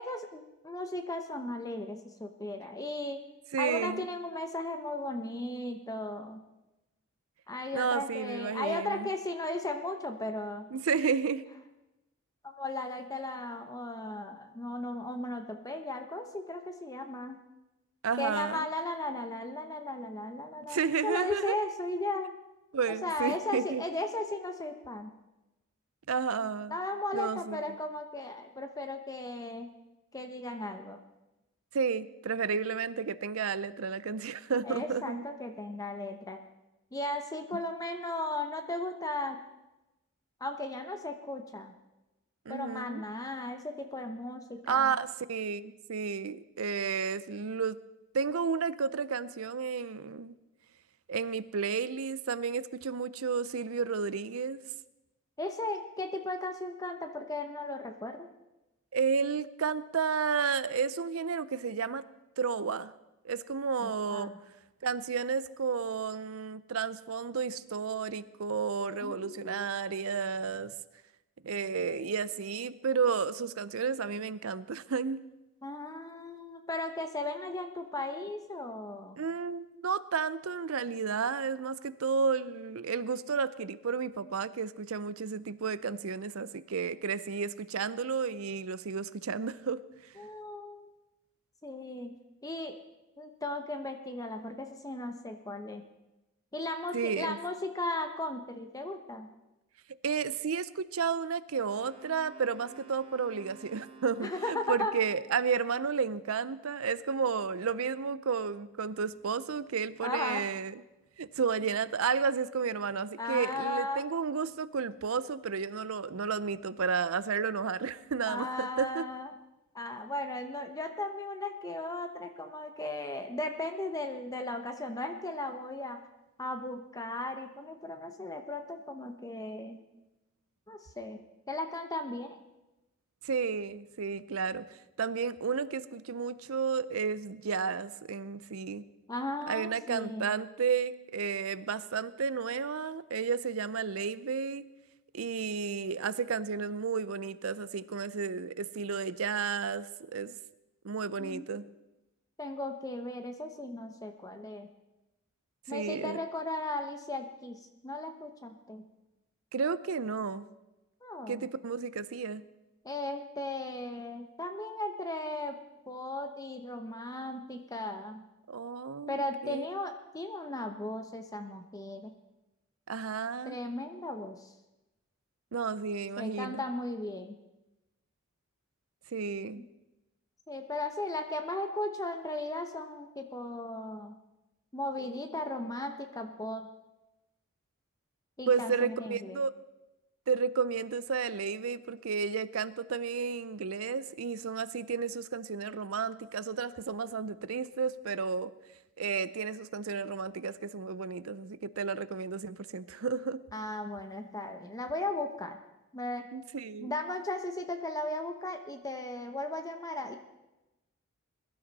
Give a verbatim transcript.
Esas músicas son alegres, si supiera. Y algunas Sí, tienen un mensaje muy bonito. Hay no, otras sí, me que, hay otras imagino. que sí no dicen mucho, pero Sí. como la gaita la o, no, no, onomatopeya, algo así creo que se llama. Que nada más Ajá. la la la la la la la la la la la la la. Sí. Solo dice eso y ya. O Pues sea, esa sí, sí. de esa sí no soy fan. No Ajá. me No, molesta, pero es sí. como que prefiero que, que digan algo. Sí, preferiblemente que tenga letra la canción. Exacto, que tenga letra. Y así por lo menos no te gusta, aunque ya no se escucha, pero Ujú. maná, ese tipo de Ah, música. sí, sí. Es lo- tengo una que otra canción en, en mi playlist. También escucho mucho Silvio Rodríguez. ¿Ese qué tipo de canción canta? Porque no lo recuerdo. Él canta, es un género que se llama trova. Es como Wow. canciones con trasfondo histórico, revolucionarias, eh, y así, pero sus canciones a mí me encantan. Ah, pero que se ven allá en tu país o... Mm, No tanto en realidad, es más que todo el, el gusto lo adquirí por mi papá que escucha mucho ese tipo de canciones, así que crecí escuchándolo y lo sigo escuchando. Mm, sí, y tengo que investigarla porque ese sí no sé cuál es. ¿Y la, música la Sí, música country, te gusta? Eh, sí he escuchado una que otra, pero más que todo por obligación, porque a mi hermano le encanta, es como lo mismo con, con tu esposo, que él Ajá. pone su vallenato, algo así es con mi hermano, así que le Ah, tengo un gusto culposo, pero yo no lo, no lo admito para hacerlo enojar, nada más. ah, ah, bueno, no, yo también unas que otras, como que depende del- de la ocasión, no es que la voy a, a buscar y poner, pero no sé, de pronto como que, no sé, que la cantan bien. Sí, sí, claro. También uno que escucho mucho es jazz en sí. Hay Ah, una sí. cantante eh, bastante nueva, ella se llama Leivey y hace canciones muy bonitas, así con ese estilo de jazz, es muy Mm, bonito. tengo que ver, ese sí, no sé cuál es. Me Sí, hiciste eh, recordar a Alicia Keys, ¿no la escuchaste? creo que no. ¿Qué tipo de Oh. música hacía? Este, también entre pop y romántica, pero Ok. tenía, tiene una voz esa mujer, Ajá. tremenda voz, No, sí, me se imagino. canta muy bien. Sí. Sí, pero sí, las que más escucho en realidad son tipo movidita, romántica, pop y Pues te canción en inglés. recomiendo, te recomiendo esa de Leivey porque ella canta también en inglés y son así, tiene sus canciones románticas, otras que son bastante tristes, pero eh, tiene sus canciones románticas que son muy bonitas, así que te las recomiendo cien por ciento. Ah, bueno, está bien, la voy a buscar. Me, dame un Sí. chancecito que la voy a buscar y te vuelvo a llamar ahí.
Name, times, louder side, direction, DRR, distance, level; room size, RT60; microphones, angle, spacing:
voice 1, 0.0-3.2 3.6-6.4 7.5-10.7 12.4-17.4 18.2-22.3 22.9-25.1 26.7-29.7 30.1-31.0 34.6-36.4 36.9-39.4 40.4-41.7 42.5-44.9 55.4-58.3 63.8-64.4 69.0-69.7 75.6-79.2 90.2-90.9 91.6-92.1 92.4-92.8 93.2-95.8 96.5-99.3 104.2-104.9 110.0-110.4 113.2-114.0 118.3-119.3 119.7-126.0 126.4-129.8 130.7-131.2 131.5-132.4 139.1-140.4 151.2-151.5 152.4-154.7 155.7-158.8 161.0-161.5 162.8-165.6 165.9-168.2 169.1-172.1 173.4-174.5 176.2-177.4 179.5-179.7 180.5-184.1 184.7-186.7 188.4-189.4 203.5-205.6 205.9-206.3 206.8-210.2, left 2 dB, 15° left, 6 dB, 0.9 m, -36 dB
voice 2, 3.5-4.1 7.7-9.1 10.7-11.4 18.0-18.7 20.7-21.5 22.7-23.8 26.1-26.8 27.1-27.6 31.7-35.2 42.5-43.0 44.7-47.8 48.1-50.3 51.1-54.6 58.9-62.0 62.4-62.9 63.2-64.3 64.8-70.7 71.4-75.2 79.2-89.8 96.9-97.4 100.0-110.8 111.2-119.1 133.2-134.6 135.0-138.9 139.5-144.6 145.1-150.3 150.8-151.7 155.7-156.2 159.5-160.5 161.3-162.4 168.5-169.7 172.9-173.6 175.5-176.6 179.1-179.6 188.5-189.5 190.3-198.5 199.0-203.4 206.3-206.9, right 6 dB, 75° right, 16 dB, 0.6 m, -32 dB
Wind instrument woodwind instrument, 101.6-105.3, right 4 dB, 30° right, 3.1 m, -52 dB
21.5 x 12.5 x 4.1 m, 0.97 s
head